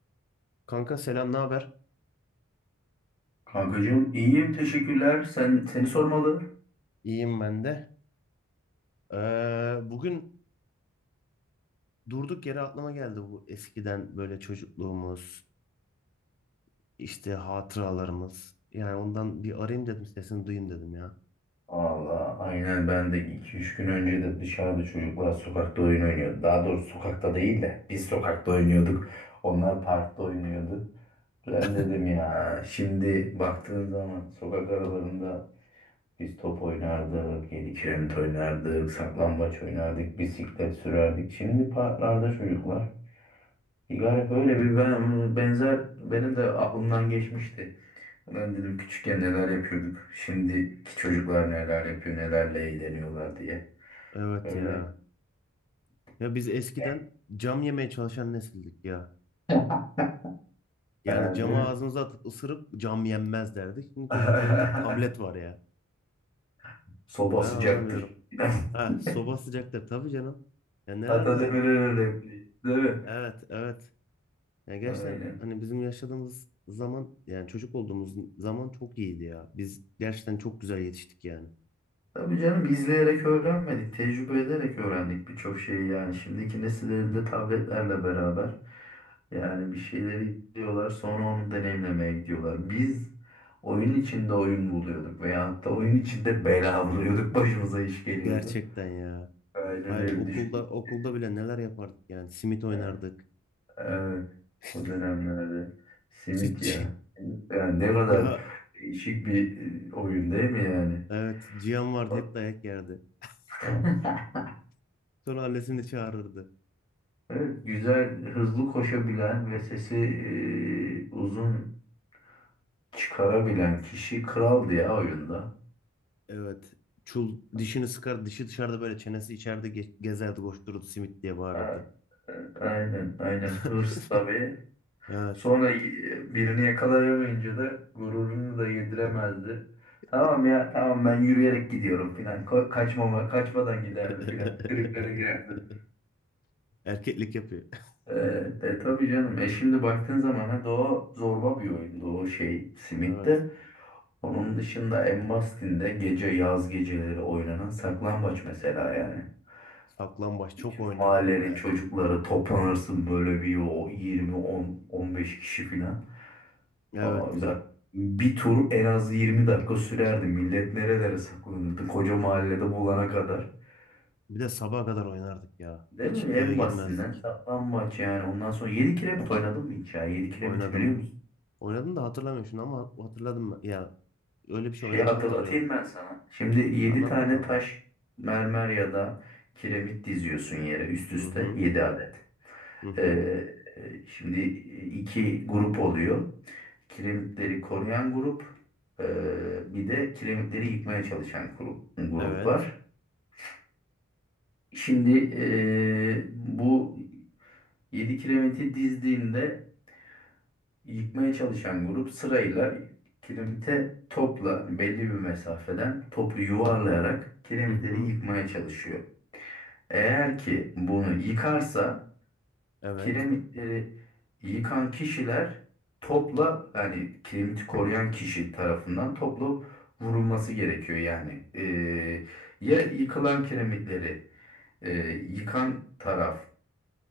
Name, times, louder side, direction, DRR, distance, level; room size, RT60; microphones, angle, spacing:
voice 1, 0.7-1.7 7.0-7.8 9.1-10.2 12.1-15.4 17.0-21.1 31.8-31.9 54.1-54.9 56.2-57.0 57.3-59.1 61.0-65.6 67.4-68.1 68.7-70.4 70.9-71.6 73.0-73.7 74.7-76.3 76.7-81.5 98.2-99.3 99.9-103.1 104.6-104.8 106.4-106.9 108.1-108.4 111.1-113.3 115.3-116.4 126.3-126.6 127.1-131.8 133.5-134.1 135.1-135.4 144.2-145.2 145.7-145.8 146.8-147.9 153.0-153.3 160.0-161.1 161.4-161.6 166.9-167.2 174.3-177.1 178.5-178.6 180.4-180.9 181.6-183.9 184.5-185.6 186.9-187.5 191.2-191.6 192.8-193.2 202.2-202.5 217.7-218.2 222.8-223.1, left 4 dB, 45° left, 12 dB, 0.3 m, -33 dB
voice 2, 3.5-6.5 21.7-30.8 31.4-35.4 36.2-42.9 43.9-54.1 54.4-54.8 56.8-56.9 59.5-60.0 61.1-61.6 64.1-65.0 66.6-66.7 67.1-68.0 68.3-68.6 71.1-73.2 74.9-75.3 82.1-98.5 99.5-100.6 102.7-102.9 103.8-104.2 104.7-105.7 106.1-106.9 107.2-111.0 112.1-112.2 113.5-114.4 117.3-121.7 122.3-122.4 122.9-125.5 131.5-131.7 132.3-134.5 135.0-145.5 148.1-159.8 161.0-166.4 167.0-167.5 167.9-173.4 175.9-181.0 184.8-187.8 188.2-192.1 192.4-193.5 193.8-198.5 199.0-202.7 203.4-203.6 204.7-207.1 207.4-207.6 207.9-209.6 209.9-210.2 210.8-212.8 213.2-217.2 217.4-219.0 219.3-222.0 223.1-223.8 224.4-225.6 226.0-236.4, equal, 25° left, -1 dB, 1.4 m, -28 dB
6.2 x 3.4 x 2.3 m, 0.41 s
head